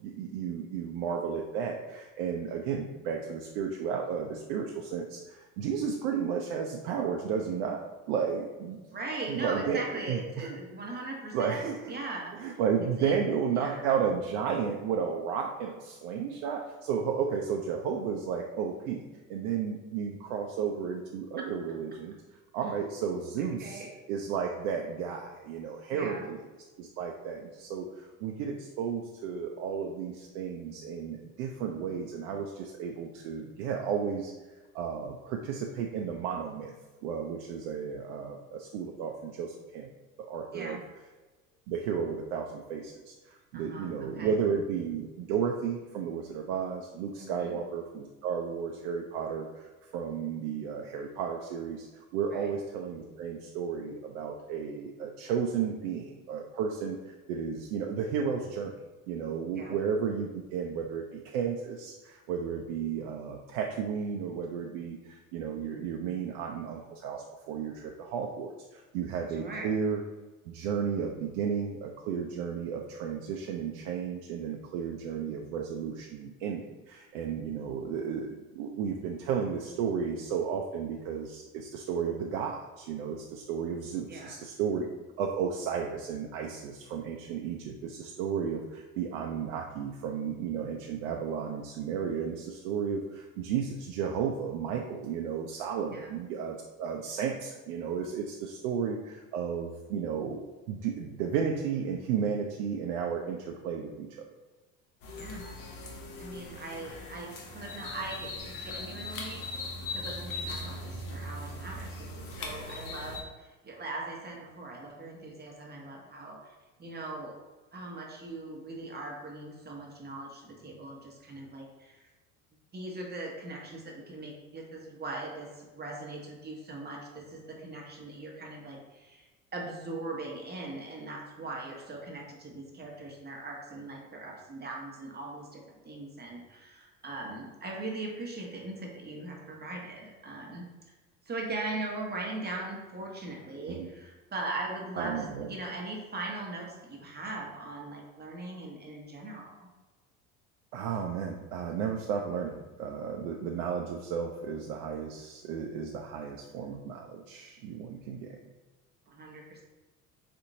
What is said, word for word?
you you marvel at that. And again, back to the spiritual uh, the spiritual sense, Jesus pretty much has powers, does he not? Like, right? No, like exactly. One hundred percent. Like, yeah. Like Daniel knocked out a giant with a rock and a slingshot. So okay, so Jehovah's like O P, and then you cross over into other religions. All right, so Zeus okay. is like that guy, you know, Heracles yeah. is like that. So we get exposed to all of these things in different ways, and I was just able to, yeah, always uh, participate in the monomyth, well, which is a, uh, a school of thought from Joseph Campbell, the author yeah. of The Hero with a Thousand Faces. That, uh-huh, you know, okay. whether it be Dorothy from The Wizard of Oz, Luke Skywalker from Star Wars, Harry Potter from the uh, Harry Potter series, we're right. always telling the same story about a, a chosen being, a person that is, you know, the hero's journey, you know, yeah. wherever you begin, whether it be Kansas, whether it be uh, Tatooine, or whether it be, you know, your, your mean aunt and uncle's house before your trip to Hogwarts. You have a right. clear journey of beginning, a clear journey of transition and change, and then a clear journey of resolution and ending. And, you know, we've been telling this story so often because it's the story of the gods, you know, it's the story of Zeus, yeah. it's the story of Osiris and Isis from ancient Egypt, it's the story of the Anunnaki from, you know, ancient Babylon and Sumeria, and it's the story of Jesus, Jehovah, Michael, you know, Solomon, uh, uh, Samson, you know, it's, it's the story of, you know, d divinity and humanity and our interplay with each other. Yeah. I mean, I, I, I genuinely, it wasn't an example of this for hours and hours. So I love, as I said before, I love your enthusiasm. I love how, you know, how much you really are bringing so much knowledge to the table of just kind of like, these are the connections that we can make. This is why this resonates with you so much. This is the connection that you're kind of like absorbing in, and that's why you're so connected to these characters and their arcs and like their ups and downs and all these different things. And um, I really appreciate the insight that you have provided. Um, so again, I know we're writing down, unfortunately, but I would love, you know, any final notes that you have on like learning and, and in general. Oh man, uh, never stop learning. Uh, the, the knowledge of self is the highest is the highest form of knowledge one can gain.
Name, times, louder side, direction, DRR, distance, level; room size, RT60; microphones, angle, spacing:
voice 1, 0.0-8.8 9.3-10.6 11.3-11.9 12.3-19.0 19.3-22.1 22.5-26.4 26.8-34.3 34.7-36.7 37.0-39.9 40.2-40.8 41.7-58.7 59.1-70.0 70.5-84.9 85.2-104.3 143.6-143.9 145.0-145.5 150.7-158.4, right 7 dB, 65° right, 1 dB, 0.5 m, -33 dB
voice 2, 8.9-12.5 13.0-13.1 13.5-13.8 21.4-21.5 23.4-23.9 25.9-26.2 40.5-40.8 43.5-43.9 44.2-44.3 47.2-47.6 52.3-52.5 59.6-59.8 69.4-69.7 84.1-84.4 95.9-96.1 105.1-105.5 106.2-109.5 109.9-117.4 117.7-122.1 122.7-140.6 141.3-149.7 159.1-159.6, right 2 dB, 25° right, -1 dB, 0.9 m, -40 dB
sound 1, 105.0-113.2, left 2 dB, 50° left, 0.9 m, -40 dB
4.3 x 2.8 x 2.6 m, 1.2 s
hypercardioid pair, 75°, 41 cm